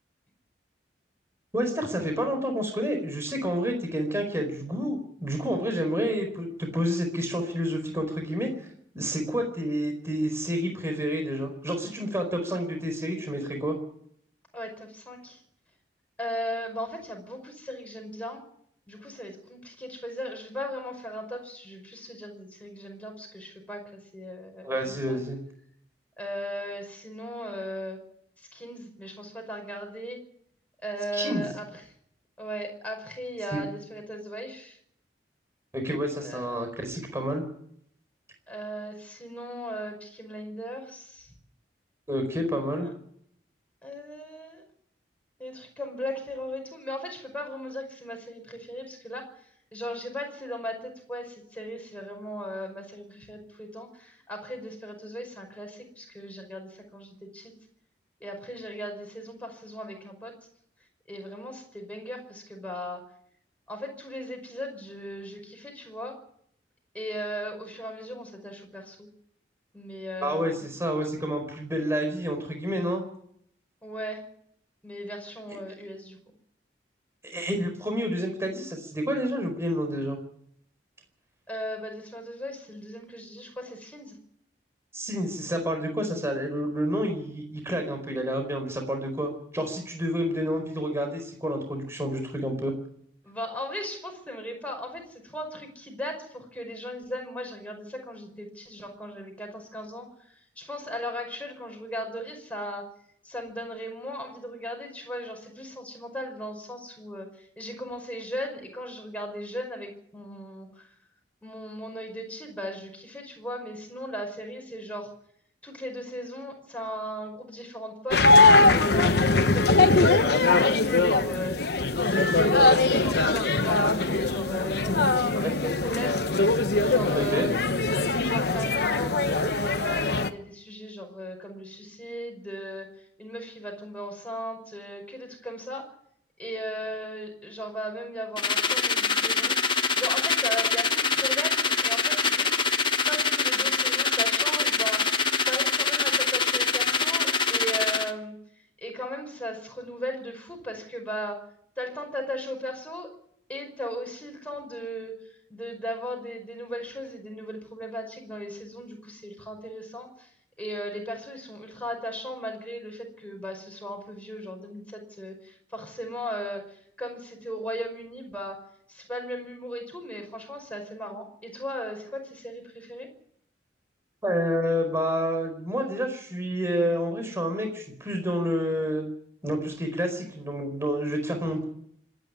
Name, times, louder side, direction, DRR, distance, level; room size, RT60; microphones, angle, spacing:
voice 1, 1.5-8.5 8.9-13.8 24.6-25.4 31.1-31.5 33.5-33.6 35.7-37.4 42.1-42.9 70.2-73.0 77.2-80.2 84.9-92.7 125.4-125.5 127.1-127.5 174.2-179.0 179.4-181.6, equal, 15° right, 4 dB, 4.6 m, -29 dB
voice 2, 14.5-15.4 16.2-18.4 18.9-25.2 26.2-28.0 28.4-30.2 30.8-31.8 32.4-34.8 36.2-36.5 38.5-41.3 42.8-42.9 43.8-44.6 45.4-49.2 49.7-57.5 58.2-60.3 61.1-63.0 63.7-66.2 66.9-69.1 69.7-70.6 73.8-74.2 74.8-76.2 81.5-84.2 93.2-100.1 100.6-102.9 103.2-110.9 111.4-115.1 115.6-126.2 126.8-127.5 128.2-135.9 136.4-139.6 139.9-145.1 145.5-148.4 148.8-151.4 151.8-153.1 153.5-155.1 155.5-160.3 160.6-168.6 168.9-173.1, equal, 10° left, 2 dB, 5.4 m, -37 dB
sound 1, 118.1-130.3, left 3 dB, 60° left, 1.0 m, -21 dB
Worst Sound in the World Contest E, 138.4-148.1, left 5 dB, 25° left, 1.2 m, -24 dB
25.5 x 10.5 x 9.8 m, 0.69 s
head